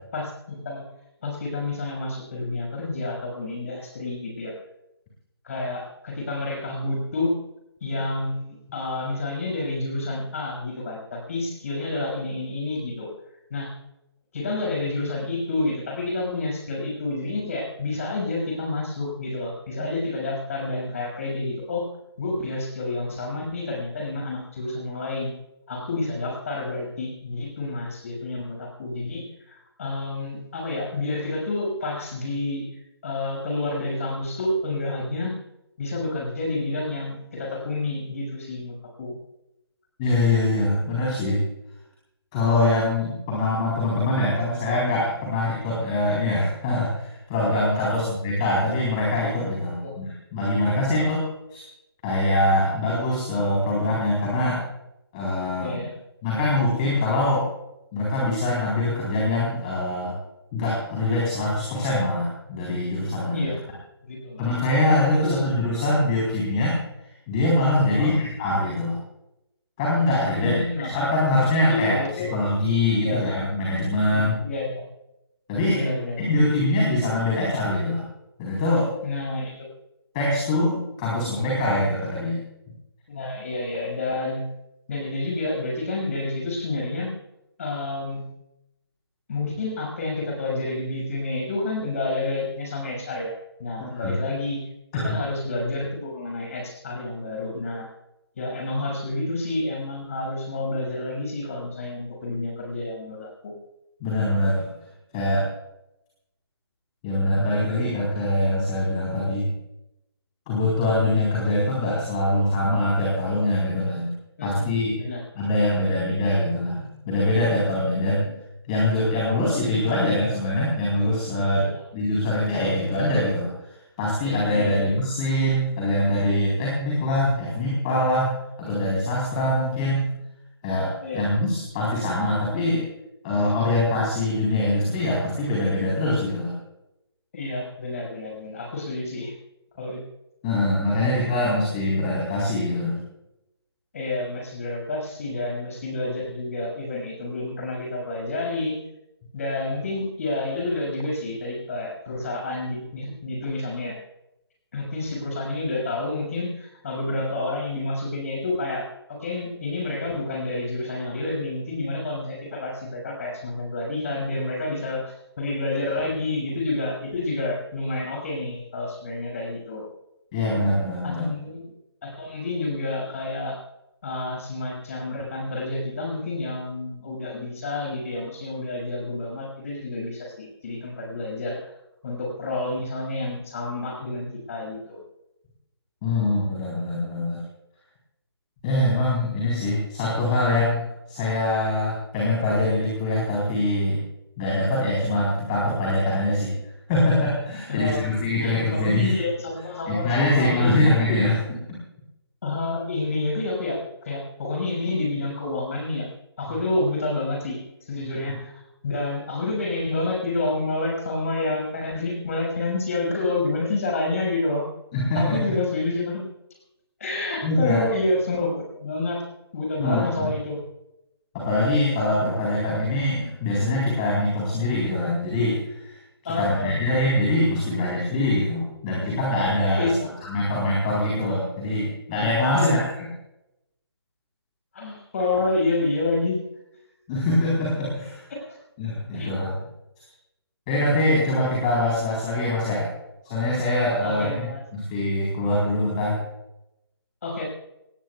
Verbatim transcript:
Pas kita pas kita misalnya masuk ke dunia kerja ataupun industri gitu ya, kayak ketika mereka butuh yang, eee, misalnya dari jurusan A gitu kan, tapi skill-nya adalah ini ini ini gitu. Nah, kita nggak dari jurusan itu gitu, tapi kita punya skill itu. Jadinya kayak bisa aja kita masuk gitu loh, bisa aja kita daftar dan kayak pede gitu, "Oh, gue punya skill yang sama nih ternyata dengan anak jurusan yang lain. Aku bisa daftar berarti." Gitu Mas, jatuhnya menurut aku. Jadi, mmm, apa ya, biar kita tuh pas di, eee, keluar dari kampus tuh enggaknya bisa bekerja di bidang yang kita tekuni, gitu sih menurut aku. Iya iya iya, bener sih. Kalau yang pengalaman teman-teman ya kan saya nggak pernah ikut, eee, ini ya, program Karus Merdeka, tapi mereka ikut gitu. Bagi mereka sih itu kayak bagus, eee, programnya karena, eee, Iya. mereka ngebuktiin kalau mereka bisa ngambil kerjaan yang, eee, nggak relate seratus persen malah dari jurusan mereka. Iya, gitu Temen Mas. saya ada tuh satu jurusan biokimia, dia malah jadi Heeh. H R gitu loh. Kan nggak relate, Nah, H R kan harusnya itu kayak itu psikologi gitu iya, kan, manajemen. iya iya. Tapi Bener ini bener. biokimia bisa ngambil H R gitu loh. Dan itu Nah, itu. thanks to Kampus Merdeka gitu kata dia. Nah, iya iya, dan dan itu juga berarti kan dari situ sebenarnya, mmm, mungkin apa yang kita pelajari di biokimia itu kan nggak ada relate-nya sama H R ya. Nah, balik Bener. lagi, kita harus belajar tuh mengenai H R yang baru. Nah, ya emang harus begitu sih, emang harus mau belajar lagi sih kalau misalnya untuk ke dunia kerja yang menurut aku. Bener bener. Kayak ya bener, balik lagi kan ke yang saya bilang tadi, kebutuhan dunia kerja itu nggak selalu sama tiap tahunnya gitu kan. Nah, Pasti benar. ada yang beda-beda gitu lah. Beda-beda tiap tahunnya dan yang yang lulus itu-itu aja sebenarnya, yang lulus, eee, di jurusan itu ya itu aja gitu. Pasti ada yang dari mesin, ada yang dari teknik lah, kayak MIPA lah, atau dari sastra mungkin. Ya Iya. yang lulus pasti sama, tapi, eee, orientasi dunia industri ya pasti beda-beda terus gitu loh. Iya, benar benar benar. Aku setuju sih kalau itu. Nah, makanya kita mesti beradaptasi gitu. Iya, mesti beradaptasi dan mesti belajar juga event itu belum pernah kita pelajari. Dan mungkin ya itu juga juga sih tadi kayak perusahaan gitu, gitu misalnya. Mungkin si perusahaan ini udah tahu mungkin uh, beberapa orang yang dimasukinnya itu kayak oke ini mereka bukan dari jurusan yang relate nih. Mungkin gimana kalau misalnya kita kasih mereka kayak semacam pelatihan biar mereka bisa lebih belajar lagi gitu juga itu juga lumayan oke nih kalau sebenarnya kayak gitu. Iya benar benar Atau benar. mungkin atau mungkin juga kayak uh, semacam rekan kerja kita mungkin yang udah bisa gitu ya, maksudnya udah jago banget itu juga bisa sih jadi tempat belajar untuk role misalnya yang sama dengan kita gitu. Hmm, benar benar benar benar. Ya emang ini sih satu hal yang saya pengen pelajari di kuliah tapi nggak dapat ya cuma tentang perpajakannya sih. Jadi Oh, seperti itu yang oh terjadi. iya sama-sama Itu aja sih sama maksudnya ini. gitu ya. Eh, intinya tuh apa ya? Kayak pokoknya intinya di bidang keuangan nih ya. Aku tuh buta banget sih sejujurnya. Dan aku tuh pengen banget gitu loh melek sama yang kayak melek finansial itu loh. Gimana sih caranya gitu loh. Aku juga serius itu. Oh Iya. iya, sumpah buta banget. Buta banget Nah, soal itu. apalagi kalau perpajakan ini biasanya kita yang ikut sendiri gitu kan. Jadi kita yang Ah, ngajarin, jadi mesti belajar sendiri gitu. Dan kita nggak ada iya. semacam mentor-mentor gitu loh. Jadi nggak ada yang ngawasin lah. Oh iya iya lagi. Ya, gitu lah. Oke, nanti coba kita bahas-bahas lagi ya Mas ya. Soalnya saya uh, Oke, Mas. mesti keluar dulu bentar. Oke.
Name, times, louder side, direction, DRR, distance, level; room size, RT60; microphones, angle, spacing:
voice 1, 0.1-0.9 1.2-4.6 5.4-7.3 7.8-13.1 13.5-13.8 14.3-21.9 22.2-25.3 25.7-35.4 35.8-39.2 47.9-48.0 49.8-50.0 50.9-51.2 55.5-55.9 63.3-63.6 64.0-64.5 65.1-65.4 67.9-68.2 70.3-70.9 71.7-72.4 73.0-73.2 74.1-74.9 75.7-76.4 79.0-79.7 83.1-84.5 84.9-87.1 87.6-88.2 89.3-93.3 93.6-97.9 98.4-103.6 114.4-115.2 115.8-115.9 121.5-121.7 124.5-124.9 131.0-131.3 137.3-139.4 139.8-140.0 143.9-148.8 149.3-154.0 154.7-169.9 171.0-171.7 172.0-173.6 174.0-181.7 182.0-185.0 197.7-201.1 202.4-206.1 206.4-208.5 208.8-214.7 215.1-216.2 217.0-219.2 219.5-220.6 226.2-226.8 229.8-230.1 232.5-232.8 234.7-236.4 238.3-238.6 239.1-239.3 244.0-244.6 247.2-247.4, left 2 dB, 35° left, 0 dB, 6.3 m, -29 dB
voice 2, 40.0-41.4 42.3-51.2 51.5-51.6 52.0-54.6 55.1-55.8 56.2-57.4 57.9-60.1 60.5-63.4 64.4-66.8 67.3-69.0 69.8-70.6 70.9-72.0 72.3-74.3 75.5-75.8 76.2-78.0 78.4-78.9 80.1-82.4 93.9-94.2 94.9-95.2 104.0-104.7 105.1-105.4 107.0-109.5 110.5-114.1 114.4-115.0 115.4-118.3 118.7-121.6 121.9-123.5 124.0-128.3 128.6-130.1 130.6-132.8 133.2-136.5 140.4-143.0 170.3-171.3 186.0-187.4 188.6-194.0 194.4-196.5 196.9-199.1 199.9-201.6 214.9-215.5 217.4-217.8 219.8-220.3 221.3-225.9 226.4-229.9 230.3-232.8 237.1-238.2 238.8-239.5 240.7-242.9 243.2-246.2, left 1 dB, 20° left, -4 dB, 4.1 m, -23 dB
25.5 x 19.0 x 2.4 m, 0.87 s
figure-of-eight pair, 150°, 14 cm